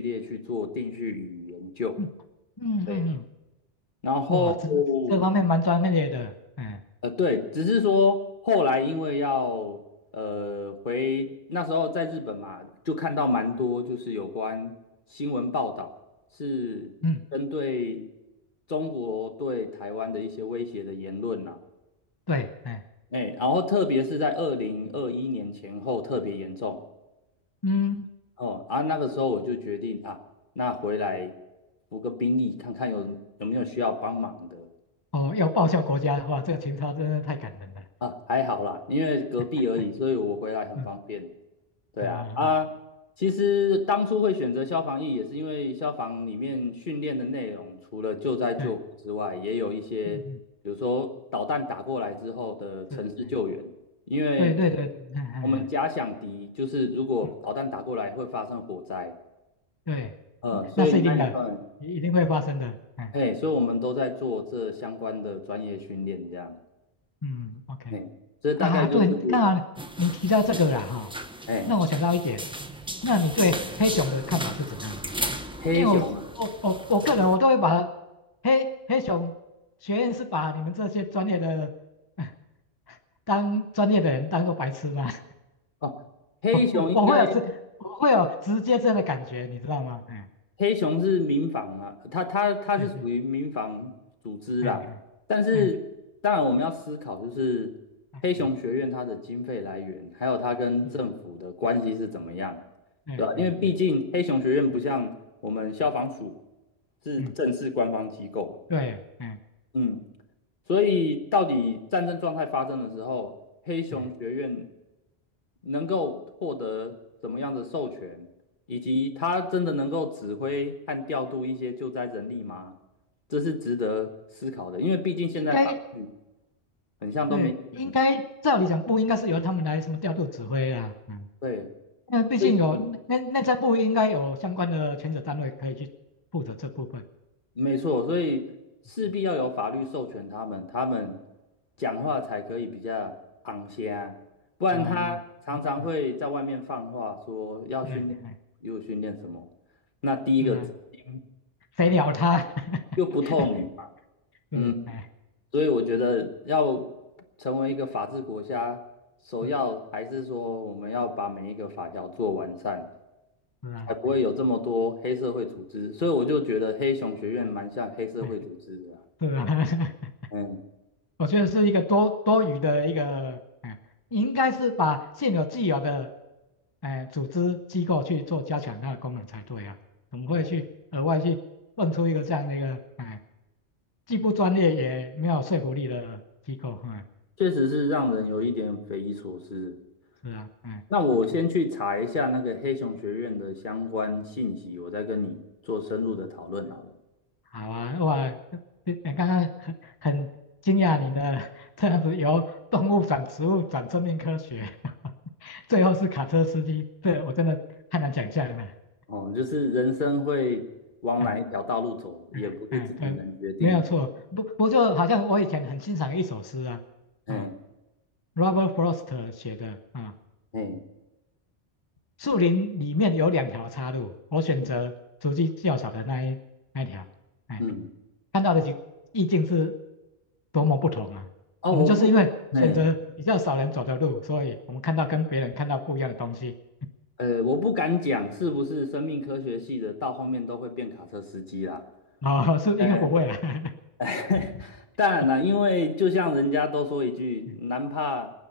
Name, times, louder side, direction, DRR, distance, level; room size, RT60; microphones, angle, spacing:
voice 1, 0.0-2.0 2.9-3.0 4.0-5.3 7.0-9.8 10.1-14.7 15.1-15.9 16.4-16.9 17.3-18.1 18.7-21.6 23.1-26.8 28.4-30.2 30.6-31.3 31.9-34.7 38.0-41.3 42.0-42.7 43.2-48.8 49.0-50.2 50.6-53.7 54.1-54.6 55.4-59.1 60.4-61.6 63.1-66.6 67.9-68.1 68.4-69.4 71.5-71.7 75.6-76.2 85.8-85.9 86.4-87.3 90.6-93.9 94.2-94.8 95.3-95.8 96.2-97.7 98.2-102.6 103.2-105.1 105.4-106.3 107.0-108.6 109.7-110.0 110.7-113.3 113.7-114.7 115.6-116.9 117.2-118.3 118.7-122.7 123.3-124.1 124.4-125.6 125.9-126.1 127.0-127.5 127.8-127.9 131.4-131.7 132.4-132.9 137.6-138.5 138.9-141.2 141.8-143.1 143.4-144.1 144.6-145.2 145.5-148.1 148.6-149.5 150.0-150.6 151.1-151.2 153.0-153.9 154.5-154.7 155.5-156.9 157.4-158.8 159.3-162.9 163.9-169.0 170.3-170.6 180.3-180.5 187.4-189.8 190.9-196.9 209.1-210.6 211.0-213.8 217.3-217.5 220.5-220.8 227.6-227.9 231.6-232.1 232.5-232.8 237.2-241.8 242.8-243.1 244.0-248.3, left 4 dB, 50° left, 7 dB, 1.4 m, -27 dB
voice 2, 2.6-3.2 4.3-4.8 5.1-6.8 17.0-17.2 22.3-22.8 27.6-28.0 35.1-37.7 40.8-40.9 42.0-42.4 48.6-48.7 50.1-50.4 52.9-53.0 54.4-55.5 59.9-60.1 60.5-61.3 61.8-63.1 67.2-68.0 68.6-69.6 70.0-71.1 71.7-72.4 73.0-75.0 75.7-76.0 76.4-77.9 78.4-79.3 79.8-81.7 82.2-82.3 82.9-83.0 83.3-85.2 86.7-87.3 87.8-90.3 92.8-92.9 94.6-94.8 95.5-95.7 103.1-103.2 107.2-107.3 108.7-109.4 125.3-125.8 127.3-131.2 132.1-135.9 136.3-137.0 144.7-145.2 147.8-148.0 150.4-150.6 151.8-152.8 153.3-153.4 154.5-155.0 159.4-159.5 163.6-163.9 168.2-168.3 169.2-170.1 171.2-173.4 173.6-173.8 174.1-176.1 176.8-179.7 180.1-180.6 180.9-181.4 181.8-183.2 184.1-186.2 186.5-187.0 190.2-190.8 197.5-198.3 198.9-200.3 200.6-204.9 205.4-207.6 207.9-208.7 211.2-211.3 212.3-213.2 213.6-216.8 217.3-217.5 218.4-220.1 222.2-224.9 225.2-226.4 226.7-227.0 227.5-227.6 228.3-228.7 229.1-229.7 230.5-231.3 231.7-232.3 232.6-236.5 242.2-243.7, left 3 dB, 25° left, 8 dB, 0.7 m, -25 dB
sound 1, 69.8-77.4, right 1 dB, 5° right, 0.8 m, -36 dB
27.0 x 9.1 x 5.6 m, 1.0 s
omnidirectional pair, 1.1 m